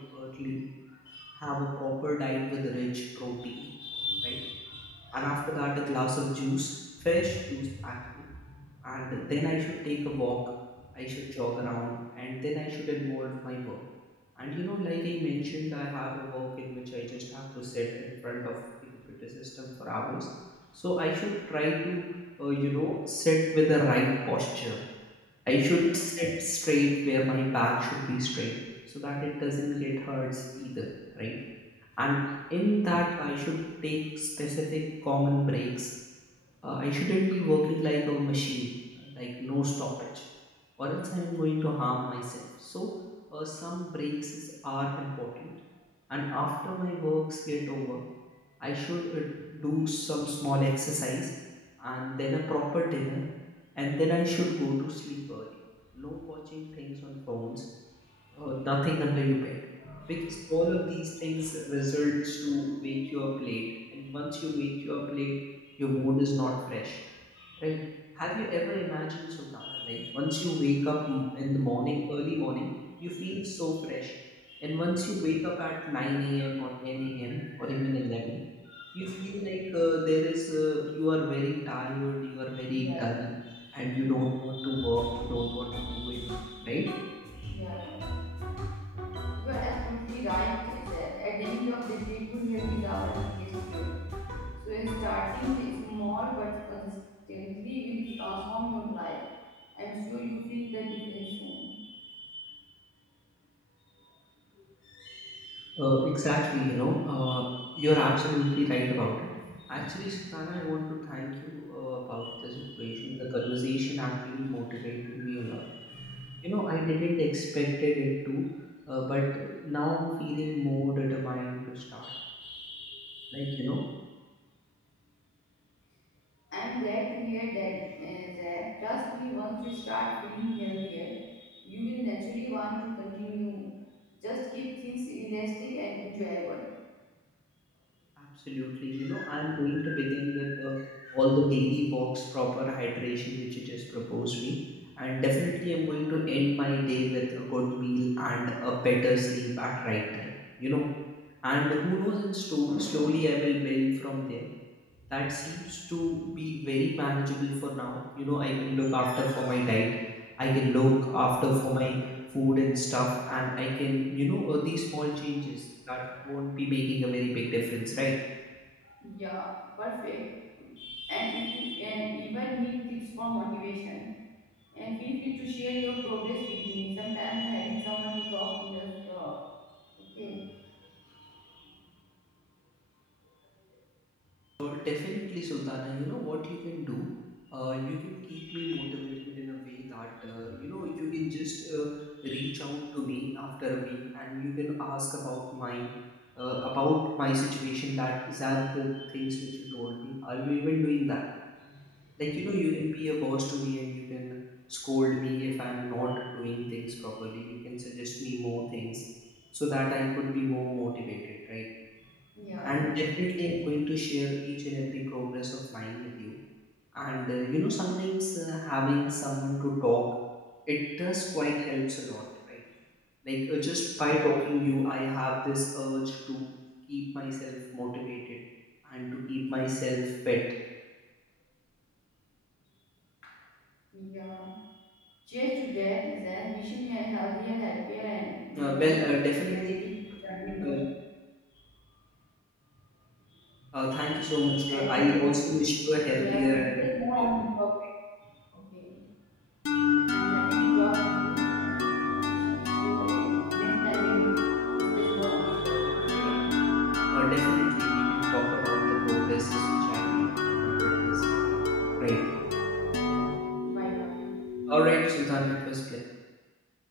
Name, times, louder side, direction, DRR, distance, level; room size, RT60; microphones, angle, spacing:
voice 1, 0.1-0.6 1.4-3.7 4.2-4.4 5.1-6.7 7.0-8.2 8.8-10.4 10.9-13.8 14.4-18.5 19.2-20.3 20.7-22.0 22.4-24.8 25.5-28.5 28.9-30.8 31.2-31.3 32.0-32.2 32.5-33.6 33.8-35.9 36.6-40.2 40.8-42.9 43.3-45.5 46.1-48.0 48.6-49.2 49.5-51.3 51.8-53.2 53.8-55.5 55.9-57.6 58.3-59.6 60.1-63.6 63.9-65.3 65.8-67.0 67.6-67.8 68.1-72.7 73.0-74.1 74.6-78.4 78.9-83.3 83.7-86.3 86.6-86.8 105.8-107.4 107.8-115.6 116.4-118.4 118.9-122.1 123.3-123.8 138.2-140.8 141.1-144.5 145.0-150.8 151.4-154.5 155.1-159.9 160.4-168.2 184.6-187.1 187.5-191.9 192.2-195.9 196.4-198.9 199.1-201.2 202.2-204.4 204.7-209.0 209.5-211.6 212.6-216.3 216.9-220.0 220.7-222.6 223.2-226.4 226.9-228.4 228.8-230.4 238.6-239.8 240.6-240.8 243.7-246.8 247.2-247.3 257.1-261.5 262.0-262.2 264.7-266.0, left 1 dB, 5° left, -7 dB, 0.7 m, -30 dB
voice 2, 1.0-1.5 3.3-5.4 7.7-7.8 8.3-8.7 9.1-9.2 59.8-60.3 61.4-61.5 67.3-67.7 69.6-70.4 73.0-73.2 74.4-74.8 76.4-76.5 77.3-77.9 78.7-79.2 82.5-83.2 83.6-84.0 84.5-85.0 85.3-86.9 87.3-88.1 89.3-94.0 94.6-96.9 97.3-99.3 99.7-102.4 104.0-104.1 104.8-105.9 107.2-108.1 109.6-109.8 112.1-113.1 113.4-113.8 114.7-116.5 120.4-120.5 122.0-123.6 126.5-133.7 134.2-136.7 139.0-139.3 139.7-141.2 168.8-170.2 170.6-174.1 174.7-179.4 180.0-181.7 188.3-188.8 190.2-190.9 192.2-192.5 196.4-196.8 198.9-199.8 201.7-201.8 206.1-206.2 206.6-207.3 209.3-209.4 212.0-212.8 233.2-233.3 233.9-234.8 235.3-238.9 239.4-240.9 243.3-245.2 246.1-246.5 246.8-247.7 248.5-249.0 250.1-251.9 252.3-254.4 254.7-256.6 258.0-258.3 263.1-263.3 263.6-264.3, left 1 dB, 60° left, -3 dB, 0.9 m, -36 dB
sound 1, 84.7-86.6 86.9-91.1 91.4-92.1 92.6-95.8, equal, 35° right, 0.7 m, -38 dB
sound 2, 249.6-265.3, left 5 dB, 80° left, 0.3 m, -28 dB
5.8 x 2.5 x 3.2 m, 1.3 s
head